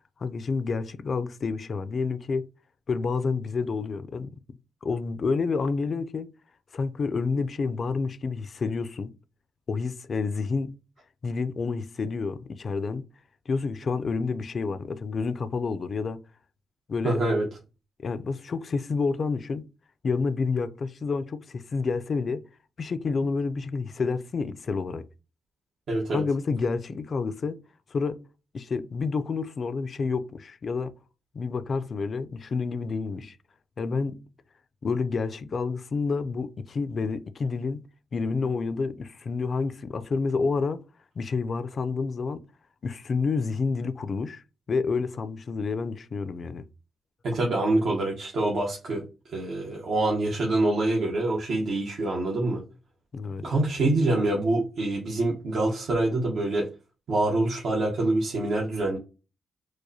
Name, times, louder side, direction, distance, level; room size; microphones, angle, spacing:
voice 1, 0.2-2.5 2.9-4.4 4.8-6.3 6.7-9.2 9.7-10.8 11.2-13.1 13.5-16.2 16.9-17.2 18.0-19.7 20.0-22.5 22.8-25.1 26.1-27.6 27.9-28.3 28.5-31.0 31.3-33.4 33.8-34.2 34.8-40.9 41.2-42.5 42.8-44.4 44.7-46.7 53.1-53.5, left 4 dB, 50° left, 0.4 m, -29 dB
voice 2, 17.0-17.5 25.9-26.2 47.2-52.6 53.4-56.7 57.1-59.0, right 2 dB, 65° right, 0.9 m, -25 dB
4.7 x 2.1 x 2.7 m
cardioid pair, 85°, 0 cm